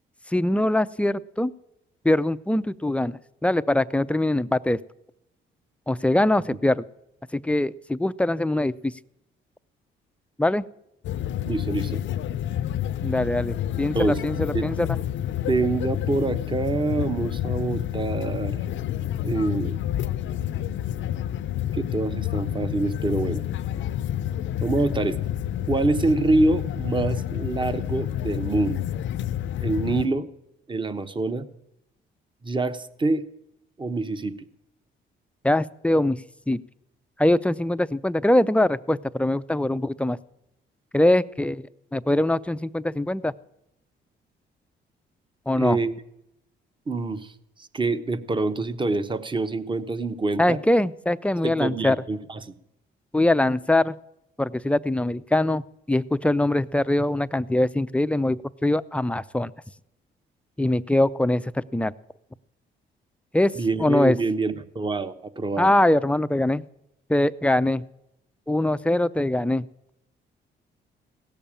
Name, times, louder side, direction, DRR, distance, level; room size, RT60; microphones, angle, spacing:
voice 1, 0.3-1.5 2.0-4.8 5.9-6.8 7.3-8.9 10.4-10.6 13.0-15.0 35.4-36.6 37.2-40.2 40.9-43.3 45.5-45.8 50.4-52.0 53.1-54.0 54.4-59.5 60.6-61.9 63.3-63.5 63.8-64.2 65.6-66.7 67.1-67.8 68.5-69.7, left 1 dB, 5° left, 15 dB, 0.5 m, -23 dB
sound 1, 11.0-30.1, left 11 dB, 75° left, 0.6 m, -29 dB
voice 2, 11.5-12.0 13.9-14.2 14.5-14.7 15.5-18.6 19.2-19.8 21.7-23.4 24.6-25.2 25.7-28.8 29.6-30.3 30.7-31.5 32.4-33.2 33.8-34.5 45.6-45.9 46.9-47.3 47.7-50.6 51.6-52.5 63.6-65.7, right 3 dB, 25° right, 12 dB, 1.1 m, -26 dB
17.0 x 6.9 x 8.8 m, 0.84 s
cardioid pair, 90°, 20 cm